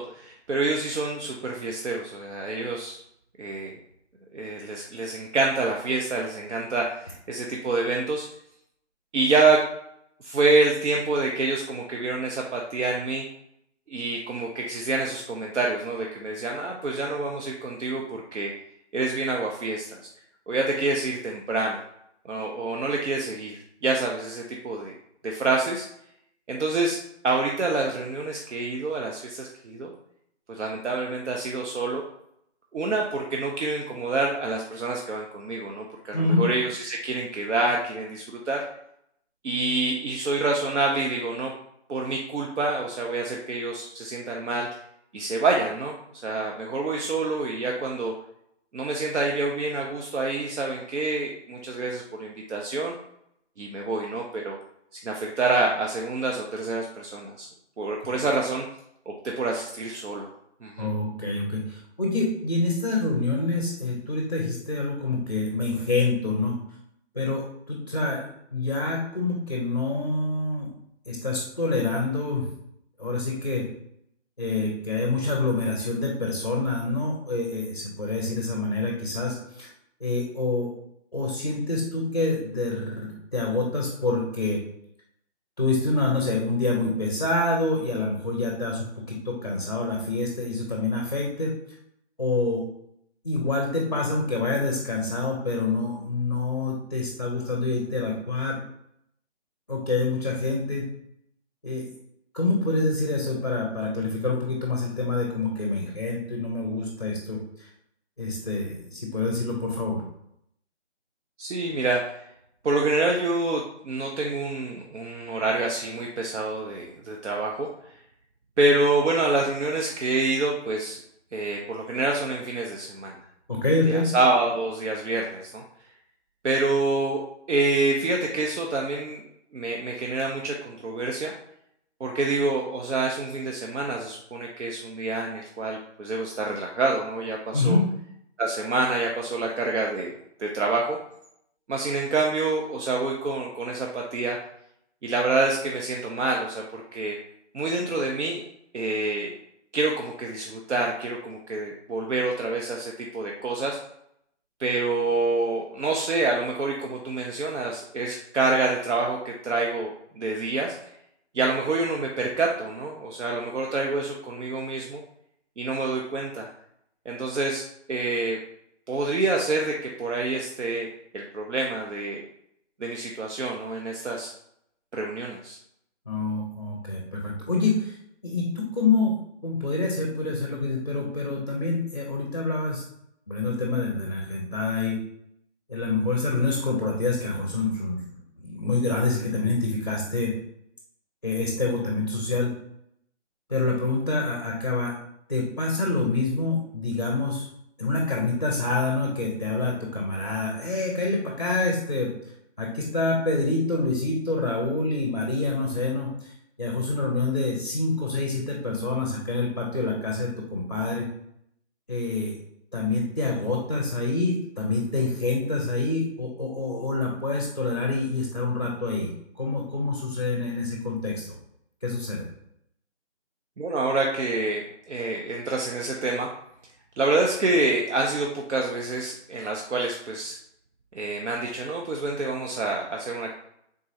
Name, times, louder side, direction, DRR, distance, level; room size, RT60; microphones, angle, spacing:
voice 1, 0.0-3.0 3.4-3.8 4.3-8.3 9.1-9.6 10.2-13.3 13.9-18.5 18.9-20.0 20.5-21.8 22.2-24.9 25.2-25.9 26.5-27.0 27.2-29.9 30.5-32.0 32.7-38.6 39.4-41.5 41.9-44.8 45.1-45.9 46.2-48.1 48.7-52.9 53.6-54.6 54.9-57.5 57.8-58.6 59.1-60.3 60.6-60.9 111.4-112.2 112.6-117.7 118.6-121.0 121.3-123.2 123.9-125.6 126.4-129.2 129.5-131.3 132.0-137.8 138.4-141.0 141.7-144.4 145.0-147.2 147.5-148.4 148.7-149.3 149.7-153.8 154.6-160.8 161.3-165.0 165.6-166.5 167.1-167.6 167.9-168.4 168.9-170.9 171.1-172.2 172.8-174.3 174.9-175.6 223.6-226.3 227.0-230.4 230.9-233.3, right 3 dB, 80° right, 0 dB, 0.6 m, -27 dB
voice 2, 36.1-36.5 58.1-58.2 60.8-66.6 67.1-68.2 68.5-70.7 71.1-72.5 73.0-73.7 74.4-79.7 80.0-80.7 81.1-84.6 85.6-91.6 92.2-92.6 93.2-98.6 99.7-100.9 101.6-101.9 102.3-107.7 108.2-110.0 123.5-124.1 137.5-137.9 176.1-178.0 178.2-179.2 179.4-182.8 183.3-185.0 185.7-188.0 188.4-190.3 191.2-192.5 193.5-194.9 195.3-197.5 197.8-202.1 202.6-211.1 211.9-212.4 212.7-221.4 221.8-222.3, left 3 dB, 35° left, 0 dB, 0.5 m, -26 dB
3.7 x 3.0 x 2.7 m, 0.74 s
figure-of-eight pair, 165°, 35 cm